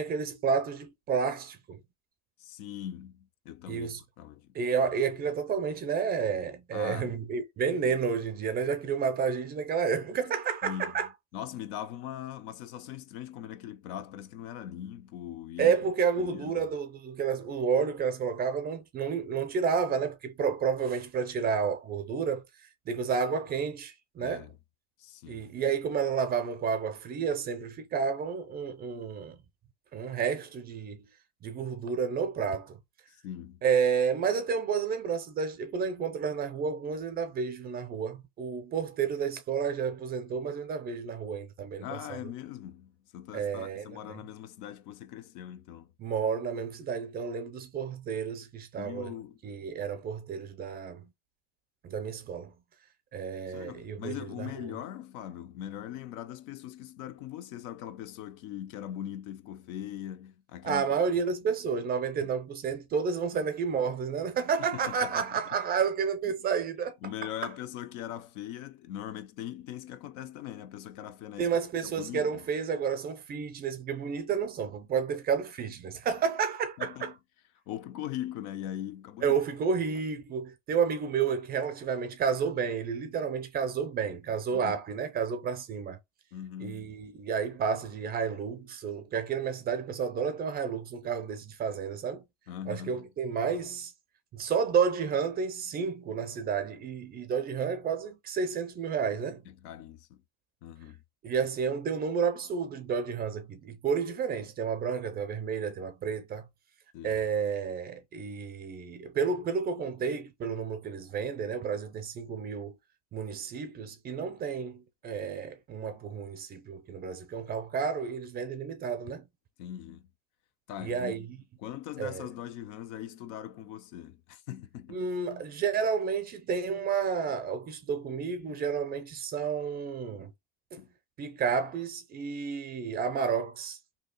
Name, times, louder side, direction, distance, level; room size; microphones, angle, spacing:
voice 1, 0.0-1.8 3.7-4.0 4.5-11.1 15.6-22.4 22.9-24.5 25.3-29.4 29.9-31.0 31.4-32.8 33.6-41.8 42.1-42.2 43.3-43.9 46.0-49.1 49.4-51.1 51.8-52.5 53.1-54.5 60.6-67.0 71.4-77.1 79.2-86.0 86.6-92.2 92.7-93.9 94.3-99.4 101.2-106.4 107.0-112.7 113.1-119.3 120.8-121.3 122.0-122.2 124.9-130.3 130.7-130.8 131.2-133.8, right 6 dB, 25° right, 0.5 m, -31 dB
voice 2, 2.4-4.5 6.7-7.2 10.6-10.9 11.3-15.8 16.2-16.7 24.2-24.5 25.0-25.4 33.1-33.6 41.8-45.9 48.8-49.4 53.5-61.0 62.2-62.3 64.6-65.4 66.2-66.4 67.0-71.5 71.8-72.5 76.8-77.2 77.7-79.4 84.5-84.8 86.3-87.0 92.5-93.1 99.5-100.2 100.6-101.0 106.9-107.2 119.6-120.1 120.7-121.3 121.6-125.0 130.8-130.9, left 11 dB, 60° left, 0.5 m, -41 dB
2.8 x 2.4 x 3.9 m
cardioid pair, 160°, 34 cm